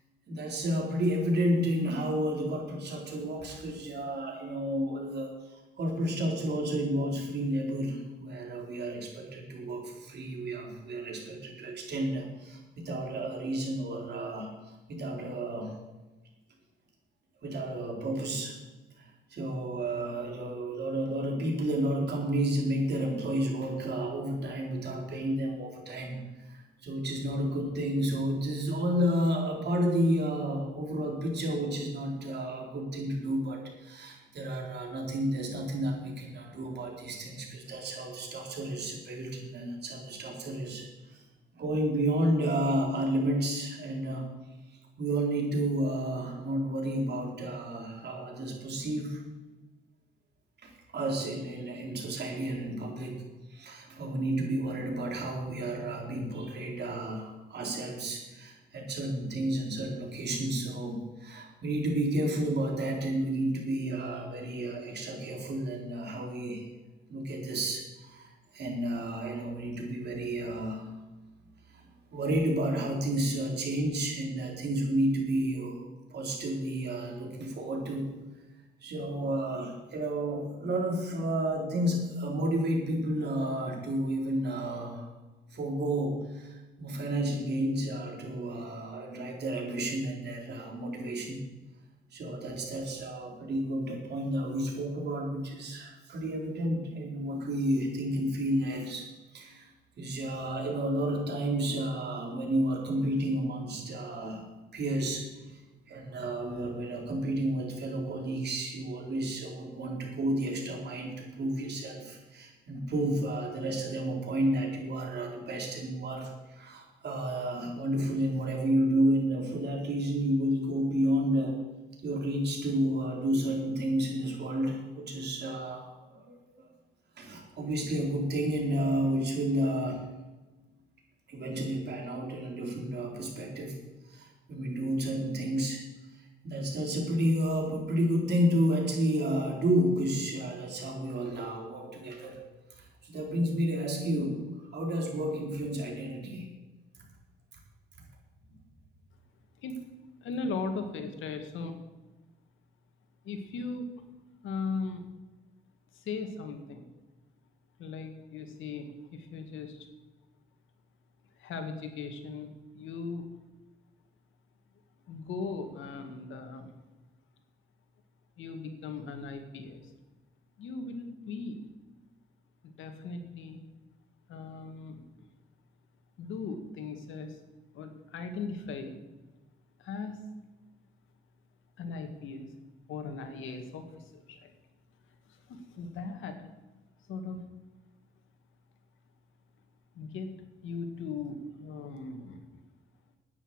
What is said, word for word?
That's uh, pretty evident in how the corporate structure works because uh, you know the corporate structure also involves free labor where uh, we are expected to work for free. We are we are expected to extend without a reason or uh, without a without a purpose. So, uh, you know, a lot of, a lot of people and a lot of companies make their employees work uh, overtime without paying them overtime. So, which is not a good thing. So, this is all uh, a part of the uh, overall picture, which is not uh, a good thing to do. But there are uh, nothing. There's nothing that we can uh, do about these things because that's how the structure is built, and uh, that's how the structure is going beyond uh, our limits and. Uh, we all need to uh, not worry about uh, how others perceive us in, in, in society and in public, but we need to be worried about how we are uh, being portrayed uh, ourselves at certain things and certain occasions. So we need to be careful about that, and we need to be uh, very uh, extra careful in uh, how we look at this. And uh, you know, we need to be very uh, worried about how things uh, change and uh, things we need to be uh, positively uh, looking forward to. So, uh, you know, a lot of uh, things uh, motivate people uh, to even uh, forego financial gains uh, to uh, drive their ambition and their uh, motivation. So that's that's a pretty good point that we spoke about, which is pretty evident in what we think and feel as. Because uh, you know, a lot of times uh, when you are competing amongst uh, peers and uh, when you're competing with fellow colleagues, you always uh, would want to go the extra mile to prove yourself and prove uh, the rest of them a point that you are uh, the best and you are uh, wonderful in whatever you do. And uh, for that reason, you will go beyond uh, your reach to uh, do certain things in this world, which is uh, obviously a good thing and uh, which will uh, eventually pan out in a different uh, perspective when we do certain things. That's that's a pretty uh, pretty good thing to actually uh, do because uh, that's how we all uh, work together. So that brings me to ask you, how does work influence identity? In in a lot of ways, right? So if you um, say something like you see, if you just have education, you go and uh, you become an I P S, you will be definitely um, do things as or identify as an I P S or an I A S officer, right? So that sort of get you to um,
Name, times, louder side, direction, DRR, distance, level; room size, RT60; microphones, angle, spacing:
voice 1, 0.3-15.8 17.4-18.6 19.0-41.2 41.6-44.2 44.7-49.2 50.6-66.7 67.1-70.9 71.7-78.1 78.8-85.1 85.5-91.4 92.1-99.1 99.3-99.6 100.0-104.5 104.7-105.6 105.9-121.6 122.0-126.7 127.2-130.0 131.3-133.8 134.1-142.4 142.7-144.4 144.7-146.5, right 1 dB, 55° right, 0 dB, 4.6 m, -31 dB
voice 2, 150.2-151.7 153.2-153.9 154.4-155.1 155.9-156.8 157.8-159.9 161.4-162.5 162.7-163.3 165.1-166.7 168.4-169.9 170.6-171.6 172.8-173.6 174.3-175.0 176.2-177.4 177.7-178.9 179.8-180.3 181.8-182.5 182.9-184.6 185.3-186.5 187.1-187.5 189.9-190.4 190.6-192.4, left 4 dB, 80° left, 7 dB, 2.1 m, -38 dB
11.0 x 9.5 x 8.0 m, 1.1 s
cardioid pair, 90°, 20 cm